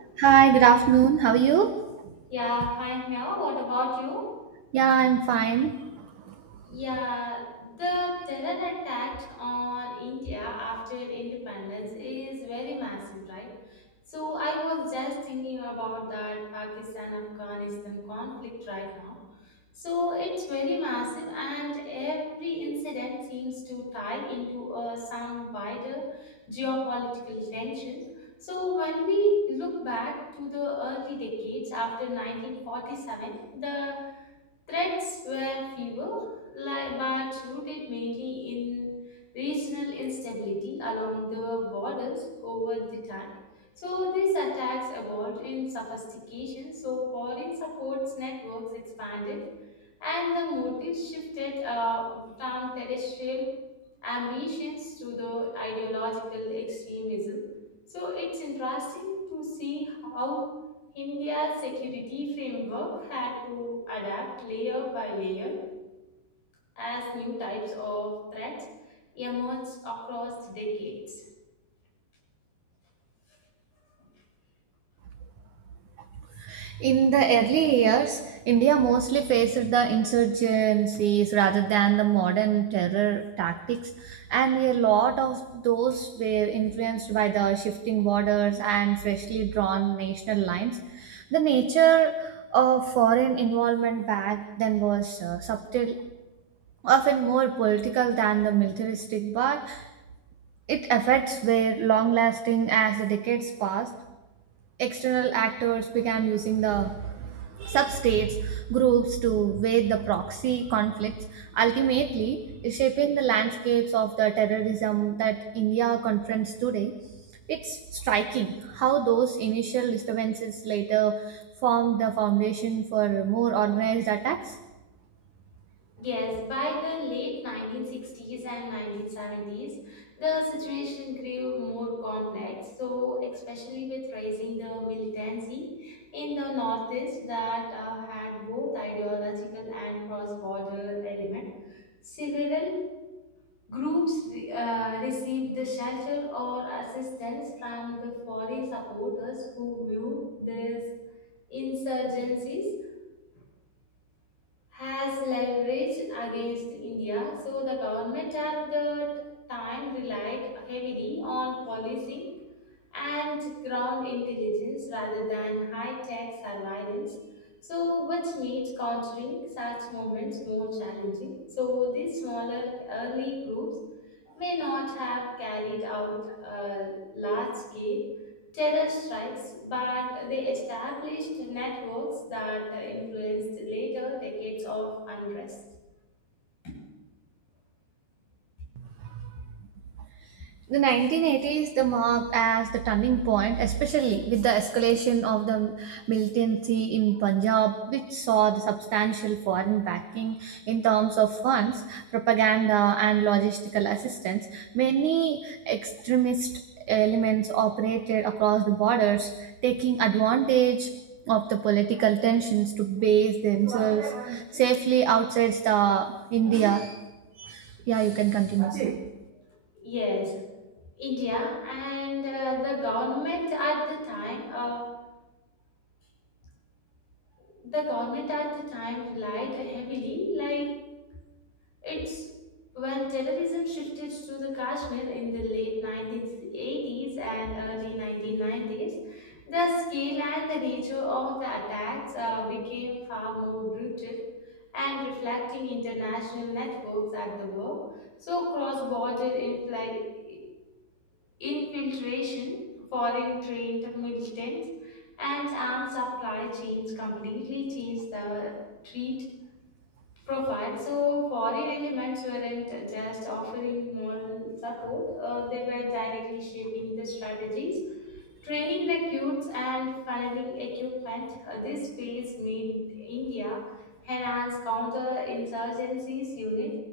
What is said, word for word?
Hi, good afternoon. How are you? Yeah, fine here. What about you? Yeah, I'm fine. Yeah, the terror attack on India after independence is very massive, right? So I was just thinking about that Pakistan Afghanistan conflict right now. So it's very massive, and every incident seems to tie into uh, some wider geopolitical tension. So when we look back to the early decades after nineteen forty-seven, the threats were fewer, li- but rooted mainly in regional instability along the borders over the time. So these attacks evolved in sophistication, so foreign supports networks expanded, and the motives shifted uh, from terrestrial ambitions to the ideological extremism. So it's interesting to see how India's security framework had to adapt layer by layer as new types of threats emerged across the decades. In the early years, India mostly faced the insurgencies rather than the modern terror tactics, and a lot of those were influenced by the shifting borders and freshly drawn national lines. The nature of foreign involvement back then was uh, subtle, often more political than the militaristic, but its effects were long lasting as the decades passed. External actors began using the substates groups to wage the proxy conflicts, ultimately shaping the landscapes of the terrorism that India confronts today. It's striking how those initial disturbances later formed the foundation for more organized attacks. Yes, by the late nineteen sixties and nineteen seventies, the situation grew more complex. So, especially with raising the militancy in the Northeast that uh, had both ideological and cross border element. Several groups re- uh, received the shelter or assistance from the foreign supporters who viewed these insurgencies has leverage against India. So the government at the t- time relied heavily on policing and ground intelligence rather than high tech surveillance. So, which made countering such movements more challenging. So, these smaller early groups may not have carried out uh, large scale terror strikes, but they established networks that uh, influenced later decades of unrest. The nineteen eighties the marked as the turning point, especially with the escalation of the militancy in Punjab, which saw the substantial foreign backing in terms of funds, propaganda, and logistical assistance. Many extremist elements operated across the borders, taking advantage of the political tensions to base themselves safely outside the India. Yeah, you can continue. Yes, India and uh, the government at the time. Uh, the government at the time relied heavily, like it's when terrorism shifted to the Kashmir in the late nineteen eighties and early nineteen nineties, the scale and the nature of the attacks uh, became far more brutal and reflecting international networks at the work. So, cross border infli- infiltration, foreign trained militants, and armed supply chains completely changed the treat profile. So, foreign elements weren't just offering moral support, uh, they were directly shaping the strategies, training recruits, and funneling equipment. Uh, this phase made India enhance counter insurgencies unit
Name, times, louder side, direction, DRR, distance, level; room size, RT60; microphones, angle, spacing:
voice 1, 0.2-1.7 4.7-6.4 76.4-96.0 96.8-99.9 100.7-103.9 104.8-116.9 117.5-124.6 190.4-206.5 206.9-210.9 211.3-217.0 217.4-219.0, right 9 dB, 65° right, 9 dB, 2.2 m, -24 dB
voice 2, 2.3-4.3 6.7-13.8 14.1-19.1 19.8-28.0 28.4-34.2 34.7-38.9 39.3-43.3 43.8-49.4 50.0-53.5 54.0-57.4 57.9-60.4 60.9-65.6 66.8-68.6 69.1-71.0 126.0-141.5 141.7-141.8 142.1-142.8 143.7-150.8 151.5-152.7 154.7-159.2 159.5-162.3 162.9-167.2 167.6-173.7 174.3-178.0 178.5-185.5 219.8-220.4 221.0-224.9 227.5-230.7 231.8-232.3 232.8-244.2 244.7-247.8 248.2-250.4 251.4-252.6 252.9-258.6 258.8-259.3 260.3-267.8 268.4-273.6 274.0-276.8, left 1 dB, 70° left, -1 dB, 9.3 m, -32 dB
27.0 x 23.0 x 7.1 m, 1.1 s
omnidirectional pair, 4.2 m